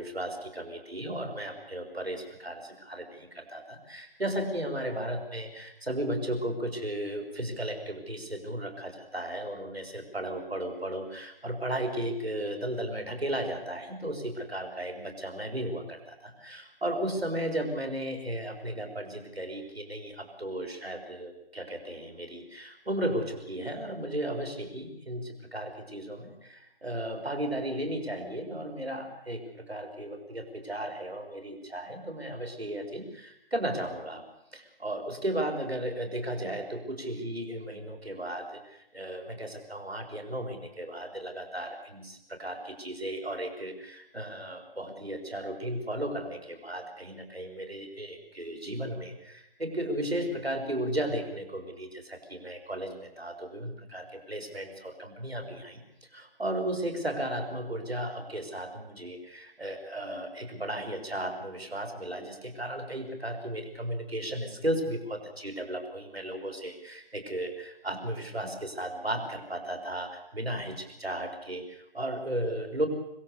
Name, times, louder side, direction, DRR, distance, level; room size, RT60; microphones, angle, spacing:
voice 1, 0.0-34.2 34.5-55.8 56.1-72.9, right 1 dB, 90° right, 4 dB, 4.3 m, -35 dB
25.5 x 17.0 x 6.9 m, 0.82 s
figure-of-eight pair, 145°, 30 cm